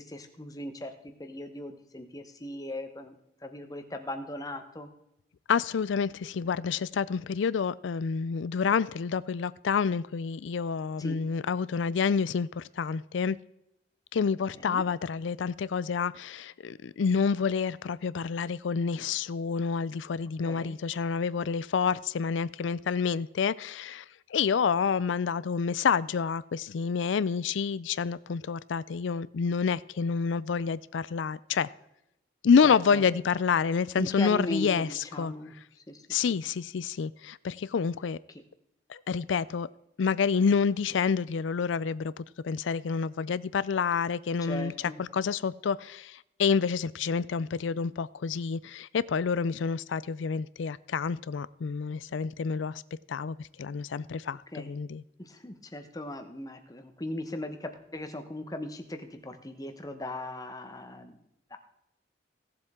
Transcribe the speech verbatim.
Si è escluso in certi periodi o di sentirsi, ehm, tra virgolette "abbandonato"? Assolutamente sì. Guarda, c'è stato un periodo, uhm, durante il dopo il lockdown in cui io, Sì. mhmm, ho avuto una diagnosi importante che mi Okay. portava tra le tante cose a, uhm, non voler proprio parlare con nessuno al di fuori di mio Okay. marito, cioè non avevo le forze, ma neanche mentalmente, e io ho mandato un messaggio a questi miei amici dicendo appunto: "Guardate, io non è che non ho voglia di parla cioè non ho voglia Certo. di parlare, nel Un senso non chiarimento riesco". diciamo. Sì, sì, sì. Sì, sì, sì, sì, perché comunque, Che uhm, ripeto, magari non dicendoglielo loro avrebbero potuto pensare che non ho voglia di parlare, che non c'è Certo. qualcosa sotto, e invece semplicemente è un periodo un po' così. E poi loro mi sono stati ovviamente accanto, ma, mhmm, onestamente me lo aspettavo perché l'hanno sempre fatto, Okay. quindi Certo, ma ma ecco, quindi mi sembra di capire che sono comunque amicizie che ti porti dietro da da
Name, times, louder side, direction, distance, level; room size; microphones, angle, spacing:
voice 1, 0.0-3.1 3.4-4.9 11.0-11.2 14.5-14.8 20.4-20.8 32.6-33.1 34.0-35.5 35.9-36.2 44.4-45.0 54.5-54.7 55.2-61.2 61.5-61.6, left 1 dB, 20° left, 1.0 m, -38 dB
voice 2, 5.5-13.4 14.1-24.0 24.3-31.7 32.4-34.9 35.2-35.3 36.1-38.2 38.9-39.7 40.0-44.7 45.0-52.8 53.1-55.0, left 6 dB, 80° left, 0.4 m, -28 dB
17.0 x 7.6 x 3.7 m
head